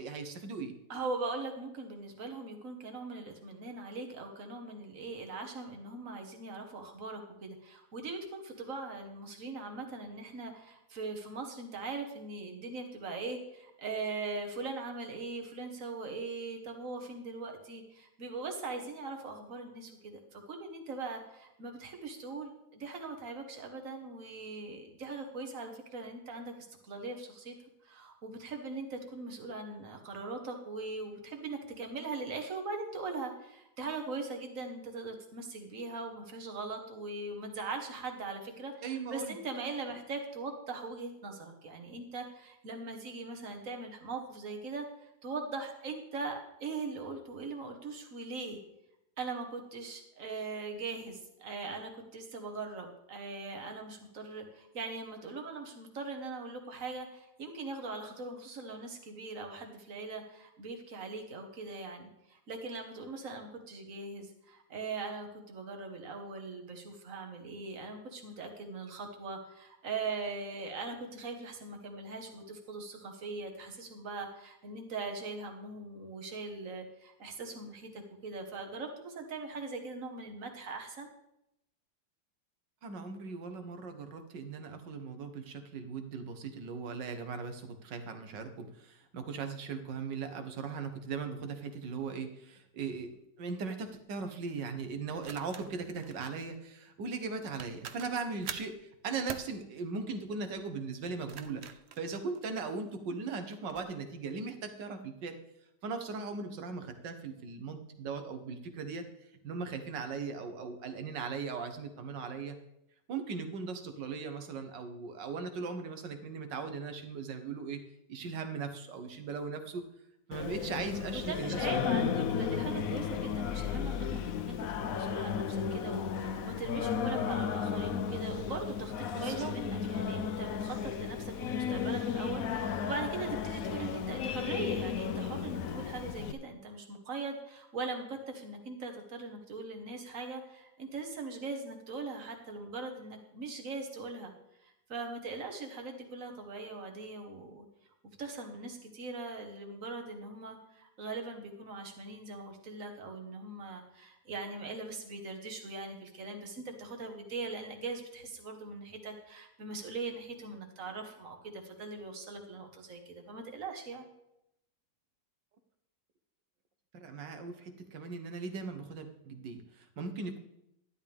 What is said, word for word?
هيستفيدوا إيه؟ هو باقول لك ممكن بالنسبة لهم يكون كنوع من الإطمئنان عليك أو كنوع من الإيه، العَشَم إن هم عايزين يعرفوا أخبارك وكده، ودي بتكون في طباع المصريين عامةً إن إحنا في في مصر أنت عارف إن الدنيا بتبقى إيه، آآ فلان عمل إيه، فلان سوّى إيه، طب هو فين دلوقتي، بيبقوا بس عايزين يعرفوا أخبار الناس وكده، فكون إن أنت بقى ما بتحبش تقول، دي حاجة ما تعيبكش أبدًا، ودي حاجة كويسة على فكرة لإن أنت عندك استقلالية في شخصيتك، وبتحب إن أنت تكون مسؤول عن قراراتك و وبتحب إنك تكمّلها للآخر وبعدين تقولها، دي حاجة كويسة جدًا أنت تقدر تتمسّك بيها وما فيهاش غلط و وما تزعّلش حد على فكرة، زي ما بس أنت قُلت. ما إلا محتاج توضّح وجهة نظرك، يعني أنت لمّا تيجي مثلًا تعمل ح موقف زي كده، توضّح أنت إيه اللي قُلته وإيه اللي ما قُلتوش وليه، أنا ما كنتش آآ جاهز، آآ أنا كنت لسه باجرّب، آآ أنا مش مضطر يعني لمّا تقول لهم أنا مش مضطر إن أنا أقول لكم حاجة، يمكن ياخدوا على خاطرهم خصوصًا لو ناس كبيرة أو حد في العيلة بيبكي عليك أو كده يعني، لكن لمّا تقول مثلًا أنا ما كنتش جاهز، آآ أنا كنت باجرّب الأول، باشوف هاعمل إيه، أنا ما كنتش متأكد من الخطوة، آآ أنا كنت خايف لأحسن ما أكمّلهاش وتفقدوا الثقة فيّا، تحسّسهم بقى إن أنت شايل هَمّهم وشايل إحساسهم ناحيتك وكده، فجرّبت مثلًا تعمل حاجة زي كده نوع من المدح أحسن؟ أنا عمري ولا مرّة جرّبت إن أنا آخُد الموضوع بالشكل الوِدّي البسيط، اللي هو لأ يا جماعة أنا بس كنت خايف على مشاعركم، ما كنتش عايز أشيلكم هَمّي، لأ بصراحة أنا كنت دايمًا باخدها في حتّة اللي هو إيه، آآ أنت محتاج تعرف ليه، يعني النوا العواقب كده، كده هتبقى عليّا والإجابات عليّا، فأنا باعمل الشيء أنا نَفْسي م ممكن تكون نتايجه بالنسبة لي مجهولة، فإذا كنت أنا أو أنتم كُلّنا هنشوف مع بعض النتيجة، ليه محتاج تعرف الفعل؟ فأنا بصراحة عمري بصراحة ما خدتها في ال في المنطق دوّة أو بالفكرة ديّة، إن هُم خايفين عليّا أو أو قلقانين عليّا أو عايزين يطمّنوا عليّا. ممكن يكون ده استقلالية مثلًا أو أو أنا طول عمري مثلًا إكمنّي متعوّد إن أنا أشيل زي ما بيقولوا إيه، يشيل هَم نَفْسه أو يشيل بلاوي نَفْسه، فما بقيتش عايز وده أشرِك مش الناس عيب على بهمومي. فكرة، دي حاجة كويسة جدًا، مش تمام إن ممكن إن أنت تكون مسؤول عن نفسك كده و وما ترميش همومك على الآخرين وكده، وبرضه تخطيط كويس منك، يعني أنت بتخطط لنفسك ولمستقبلك الأول، وبعد كده تبتدي تقول إن أنت دي حرية، يعني أنت حر إنك تقول حاجة زي كده، أنت مش مقيد ولا مكتف إنك أنت تضطر إنك تقول للناس حاجة أنت لسه مش جاهز إنك تقولها، حتى لمجرد إنك مش جاهز تقولها، فما تقلقش الحاجات دي كلها طبيعية وعادية و وبتحصل من ناس كتيرة لمجرد إن هُم غالبًا بيكونوا عشمانين زي ما قُلت لك، أو إن هُم يعني ما إلا بس بيدردشوا يعني في الكلام، بس أنت بتاخدها بجدية لإنك جايز بتحس برضه من ناحيتك بمسؤولية ناحيتهم إنك تعرّفهم أو كده، فده اللي بيوصّلك لنقطة زي كده، فما تقلقش يعني. فرَق معايا أوي في حتّة كمان إن أنا ليه دايمًا باخدها بجدية، ما ممكن يكون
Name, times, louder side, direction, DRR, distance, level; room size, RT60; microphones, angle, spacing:
voice 1, 0.0-0.8 38.8-39.4 82.8-93.1 93.4-101.6 102.0-105.4 105.8-109.1 109.4-112.6 113.1-117.8 118.1-119.9 120.3-122.2 129.1-129.6 166.9-170.4, right 4 dB, 80° right, 7 dB, 1.9 m, -39 dB
voice 2, 0.9-26.5 26.8-27.6 27.8-38.7 39.1-48.6 49.2-81.1 121.1-128.9 129.2-144.3 144.6-147.7 148.2-164.1, right 3 dB, 50° right, 4 dB, 1.9 m, -41 dB
sound 1, 92.8-93.0 95.2-96.2 97.2-97.3 97.6-98.8 99.3-99.5 101.1-102.9 103.5-103.9, right 8 dB, 65° right, 0.6 m, -45 dB
Singing, 120.3-136.3, left 7 dB, 60° left, 1.0 m, -34 dB
12.0 x 12.0 x 3.5 m, 0.82 s
omnidirectional pair, 1.9 m